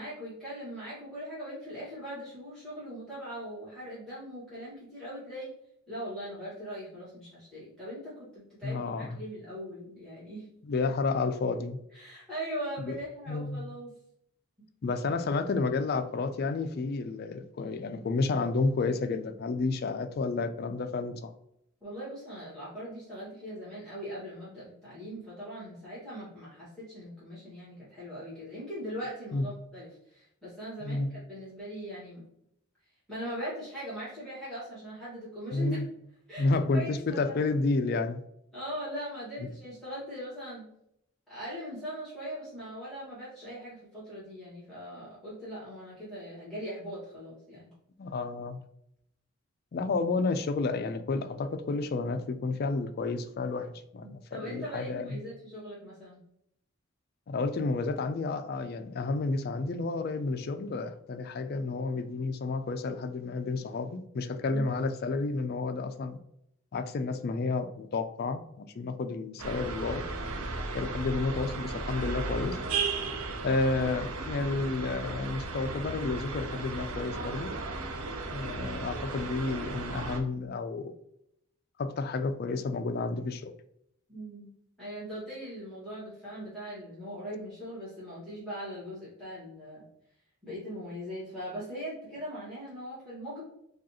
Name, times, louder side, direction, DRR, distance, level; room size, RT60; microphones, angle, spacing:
voice 1, 0.0-5.5 5.9-10.4 11.9-13.9 21.8-32.2 33.1-35.8 36.3-36.5 36.7-37.4 38.5-40.7 41.3-47.7 54.0-56.2 64.5-64.6 84.1-84.5 84.8-89.8 90.4-93.4, equal, ahead, -10 dB, 1.5 m, -40 dB
voice 2, 8.6-9.2 10.6-11.8 12.8-13.0 13.3-13.7 14.8-21.3 29.3-29.5 30.8-31.1 35.5-35.8 36.4-38.2 48.0-48.6 49.7-55.2 57.3-66.2 66.7-70.1 70.7-72.6 73.4-77.5 78.3-80.9 81.8-83.5, left 3 dB, 45° left, 9 dB, 0.3 m, -31 dB
sound 1, 69.4-80.2, right 3 dB, 90° right, 0.6 m, -35 dB
4.9 x 2.4 x 2.8 m, 0.76 s
head